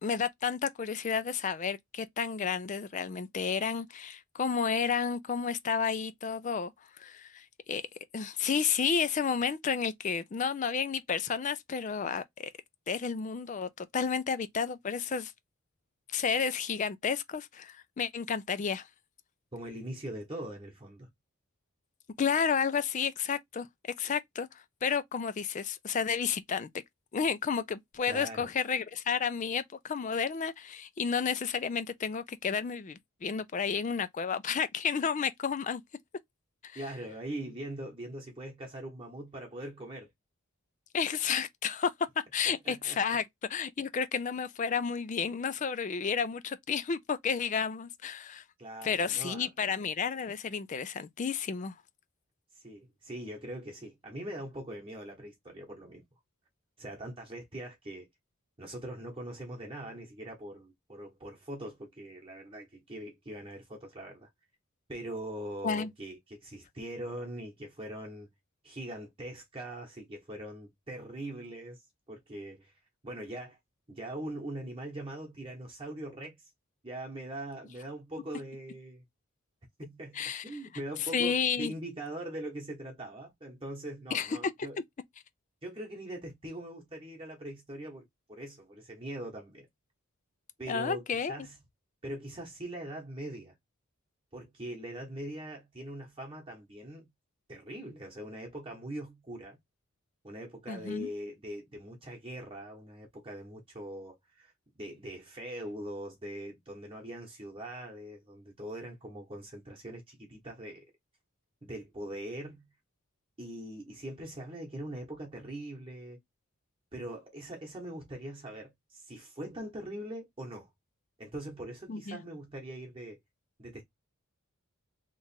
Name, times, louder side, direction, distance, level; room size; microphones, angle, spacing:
voice 1, 0.0-6.7 7.0-7.8 8.1-12.5 12.9-15.3 16.1-18.9 22.2-23.7 24.0-24.5 24.8-26.7 27.1-35.8 36.6-36.8 40.9-41.9 42.3-43.2 43.5-48.4 48.8-51.7 65.6-65.9 80.1-80.4 81.1-81.7 84.1-84.4 90.7-91.4 100.7-101.1 121.9-122.2, left 6 dB, 35° left, 0.3 m, -31 dB
voice 2, 19.5-21.1 28.1-28.5 36.7-40.1 42.4-43.0 48.6-49.5 52.6-56.0 56.8-58.1 58.6-64.3 64.9-68.3 68.6-71.8 72.1-72.7 73.0-73.6 73.9-76.4 76.8-79.0 79.8-84.8 85.6-89.7 90.6-91.6 92.0-93.5 94.3-97.1 97.5-99.6 100.2-110.8 111.6-112.7 113.4-116.2 116.9-120.7 121.2-123.2 123.6-123.8, right 1 dB, 25° right, 1.0 m, -42 dB
3.0 x 2.4 x 4.2 m
head